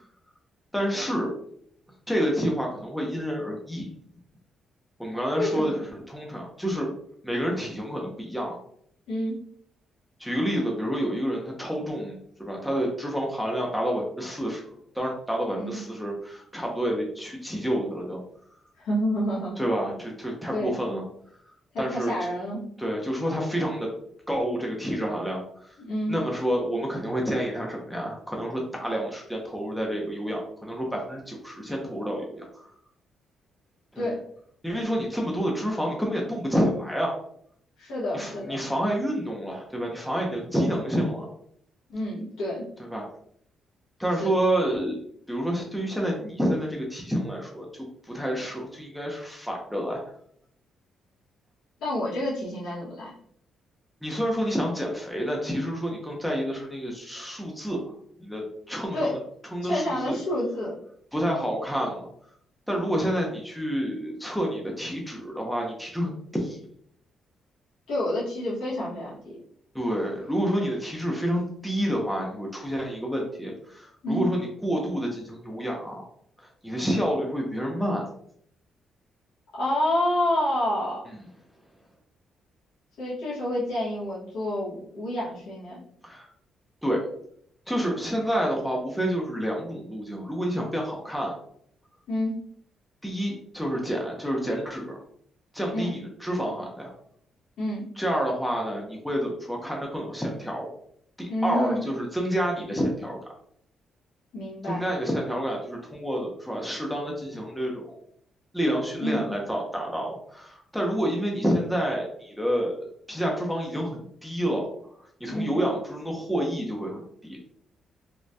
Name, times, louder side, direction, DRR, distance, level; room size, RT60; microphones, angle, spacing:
voice 1, 0.7-1.3 2.1-3.9 5.0-6.9 7.2-8.6 10.2-18.2 19.6-21.0 21.8-22.3 22.8-23.9 24.3-25.7 26.1-32.7 33.9-34.1 34.6-37.2 38.1-41.3 42.9-43.1 44.0-45.0 45.3-47.7 48.0-50.0 54.0-57.8 58.2-59.1 59.5-60.2 61.1-62.1 62.7-66.6 69.7-76.0 76.4-78.0 86.0-86.3 86.8-87.0 87.7-91.4 93.0-95.0 95.5-96.9 98.0-100.7 101.2-103.2 104.6-108.0 108.5-112.8 113.1-114.7 115.2-117.4, equal, ahead, -1 dB, 0.6 m, -29 dB
voice 2, 5.4-5.8 9.1-9.4 15.6-15.8 18.8-19.6 20.5-20.7 21.7-22.7 25.8-26.2 33.9-34.2 37.8-38.6 41.9-42.6 44.2-44.3 51.8-53.1 58.9-59.1 59.6-60.7 62.8-63.0 67.9-69.4 74.0-74.3 79.6-81.1 83.0-85.8 92.1-92.4 95.7-95.9 97.6-97.8 101.3-101.9 104.3-104.8 109.0-109.2 115.3-115.6, left 1 dB, 90° left, -9 dB, 1.2 m, -28 dB
3.3 x 2.2 x 2.6 m, 0.66 s
cardioid pair, 105°, 0 cm